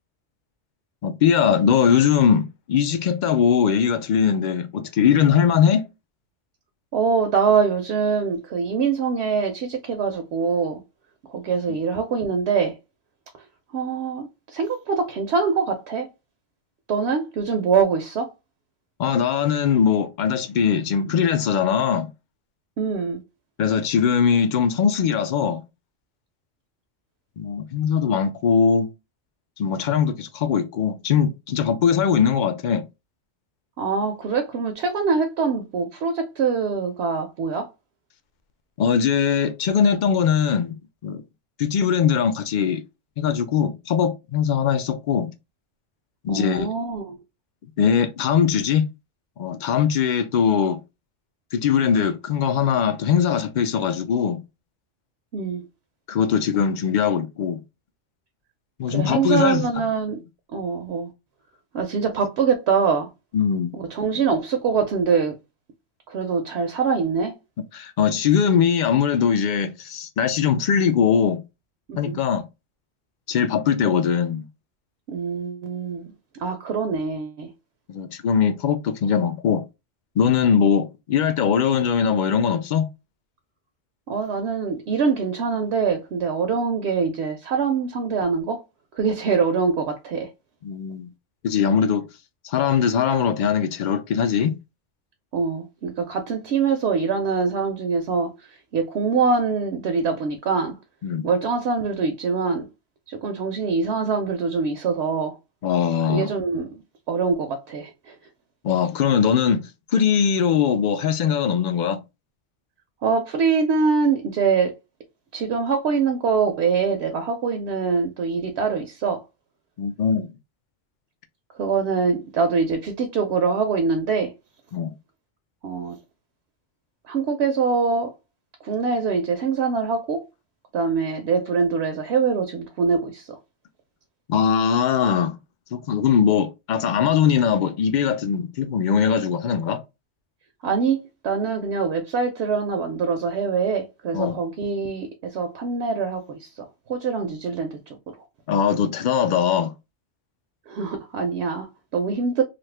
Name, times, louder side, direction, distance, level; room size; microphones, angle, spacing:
voice 1, 1.0-5.8 19.0-22.1 23.6-25.6 27.4-28.9 29.6-32.9 38.8-40.7 41.0-41.2 41.6-42.8 43.2-45.3 46.2-46.7 47.8-48.9 49.4-50.8 51.5-54.4 56.1-57.6 58.8-59.6 63.3-63.7 67.7-71.4 72.0-72.4 73.3-74.5 77.9-79.6 80.2-82.9 90.6-91.1 91.4-92.0 92.4-94.6 101.0-101.3 105.6-106.3 108.6-109.6 109.9-112.0 119.8-120.3 124.7-124.9 134.3-135.4 135.7-139.8 144.1-144.4 148.5-149.7, left 7 dB, 60° left, 0.5 m, -21 dB
voice 2, 6.9-10.8 11.3-12.8 13.7-16.1 16.9-18.3 22.8-23.2 33.8-37.7 46.3-47.2 55.3-55.6 58.9-60.2 60.5-61.1 61.7-63.1 63.7-65.4 66.1-67.4 71.9-72.2 75.1-76.1 76.3-77.5 84.1-88.6 88.9-90.3 95.3-100.8 101.2-102.7 103.1-105.4 106.1-108.2 113.0-114.7 115.3-119.2 121.5-124.3 125.6-126.0 127.1-128.1 128.6-130.2 130.7-133.4 140.6-148.0 150.7-152.4, right 5 dB, 65° right, 0.8 m, -24 dB
2.7 x 2.4 x 3.2 m
omnidirectional pair, 1.2 m